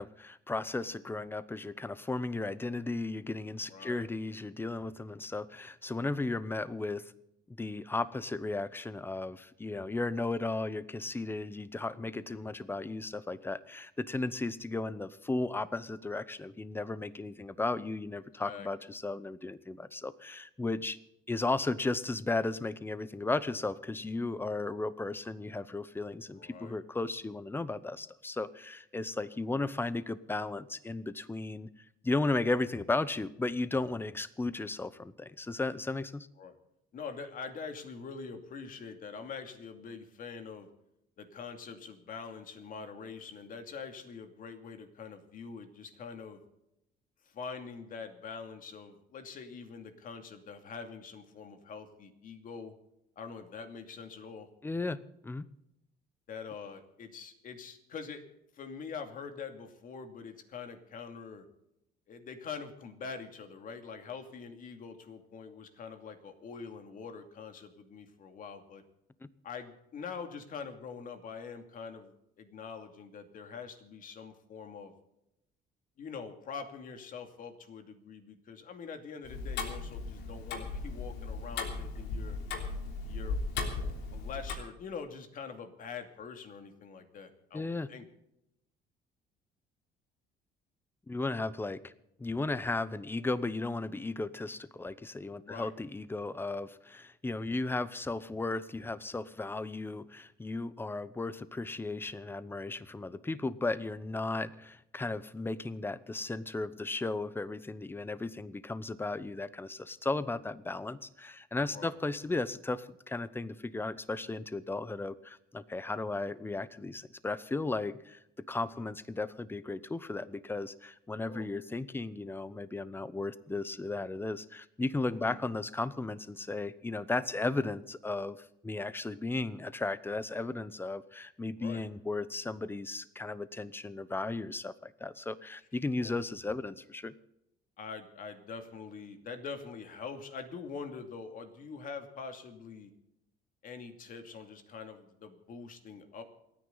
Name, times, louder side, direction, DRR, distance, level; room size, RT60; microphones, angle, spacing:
voice 1, 0.0-7.1 7.5-21.0 21.3-36.3 54.6-55.0 55.2-55.4 87.5-87.9 91.1-91.9 92.2-118.2 118.5-137.1, left 2 dB, 15° left, 16 dB, 0.9 m, -35 dB
voice 2, 3.7-4.0 12.3-12.4 18.4-18.7 26.3-26.8 36.4-36.5 36.9-40.7 41.2-46.4 47.2-52.7 53.2-54.5 56.3-58.2 58.5-61.5 62.1-68.8 69.4-74.9 76.0-82.4 83.0-83.4 83.9-88.1 95.4-95.7 111.7-111.9 118.8-118.9 121.2-121.5 125.2-125.4 131.6-131.8 135.9-136.2 137.8-142.9 143.6-146.2, left 5 dB, 55° left, 6 dB, 2.5 m, -44 dB
Tick-tock, 79.2-84.5, left 4 dB, 85° left, 3.2 m, -37 dB
28.0 x 9.7 x 4.0 m, 0.82 s
cardioid pair, 110°, 17 cm